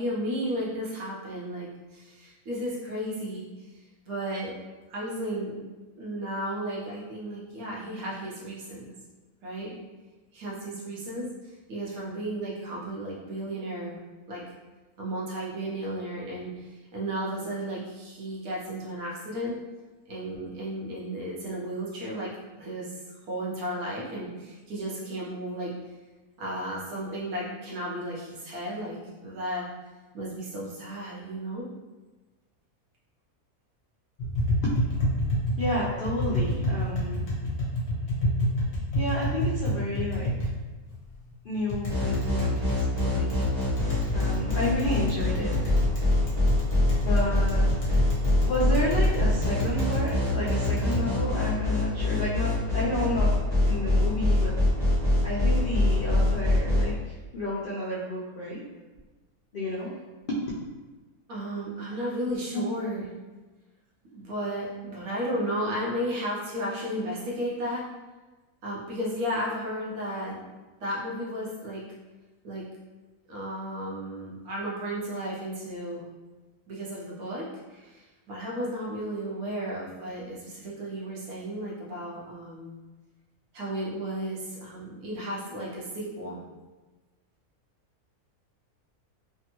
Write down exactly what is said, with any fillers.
can't believe like this happened. Like, this is crazy. But obviously now, like, I think, like, yeah, he had his reasons, right? He has his reasons, because from being like a complete like billionaire, like a multi-billionaire, and and all of a sudden like he gets into an accident and and, and it's in a wheelchair like his whole entire life, and he just can't move like uh something that cannot be like his head, like that must be so sad, you know? Yeah, totally. Um, yeah, I think it's a very like new story. Um, I really enjoyed it. But was there like a second part, like a second novel? I'm, I'm not sure. Like not, I know not in the movie, but I think the author like wrote another book, right? Do you know? Um, I'm not really sure, but but I don't know. I may have to actually investigate that. Um, because yeah, I've heard that that movie was like like um I don't know, bring to life into because of the book, but I was not really aware of what specifically you were saying, like about um how it was um it has like a sequel.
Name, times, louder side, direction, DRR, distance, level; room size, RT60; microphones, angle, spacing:
voice 1, 0.0-3.4 4.1-4.6 4.9-5.5 6.0-8.9 9.4-9.7 10.3-11.3 11.7-14.0 14.3-14.4 15.0-19.6 20.1-22.3 22.6-25.7 26.4-29.7 30.1-31.7 61.3-63.1 64.1-67.9 68.6-70.4 70.8-71.8 72.4-72.6 73.3-76.0 76.7-82.8 83.5-86.4, equal, 70° right, -5 dB, 1.2 m, -34 dB
Tap, 34.2-51.0, equal, 55° left, 1.3 m, -30 dB
voice 2, 35.6-37.2 38.0-38.1 39.0-40.5 41.4-43.4 44.1-45.7 47.0-48.0 48.5-53.3 53.6-54.5 55.2-58.6 59.5-59.9 60.3-60.4 62.5-62.6, left 1 dB, 90° left, -6 dB, 0.4 m, -31 dB
sound 1, 41.9-56.8, left 2 dB, 30° right, 0.9 m, -24 dB
3.4 x 2.1 x 2.8 m, 1.2 s
omnidirectional pair, 1.6 m